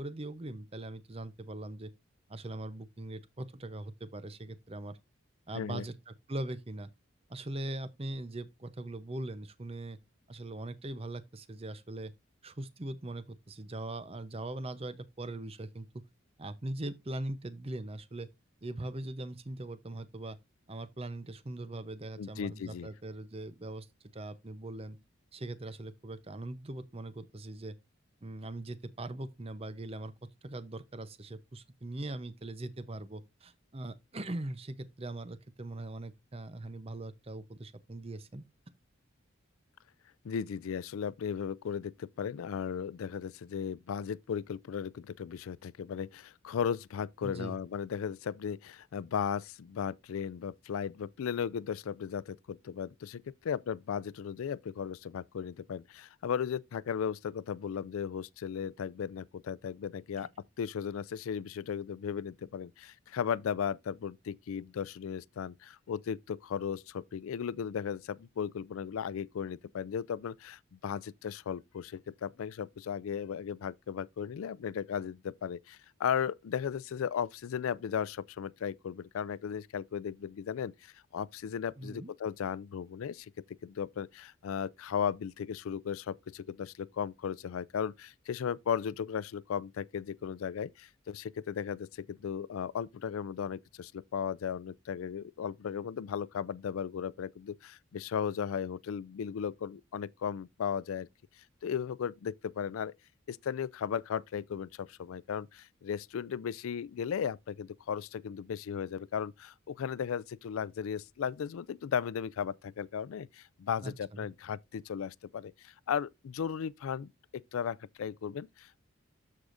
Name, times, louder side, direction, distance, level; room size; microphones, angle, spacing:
voice 1, 0.0-1.9 2.3-5.0 5.5-6.9 7.3-10.0 10.3-12.1 12.4-16.0 16.4-18.3 18.6-20.4 20.7-25.0 25.3-27.8 28.2-30.1 30.4-38.4 47.2-47.6 60.2-60.3 81.8-82.1 113.8-114.3, right 2 dB, 30° right, 0.7 m, -41 dB
voice 2, 5.6-5.9 22.2-22.9 40.2-60.3 60.6-83.3 83.6-101.1 101.6-102.9 103.3-118.8, left 7 dB, 80° left, 0.4 m, -36 dB
13.5 x 4.8 x 2.5 m
head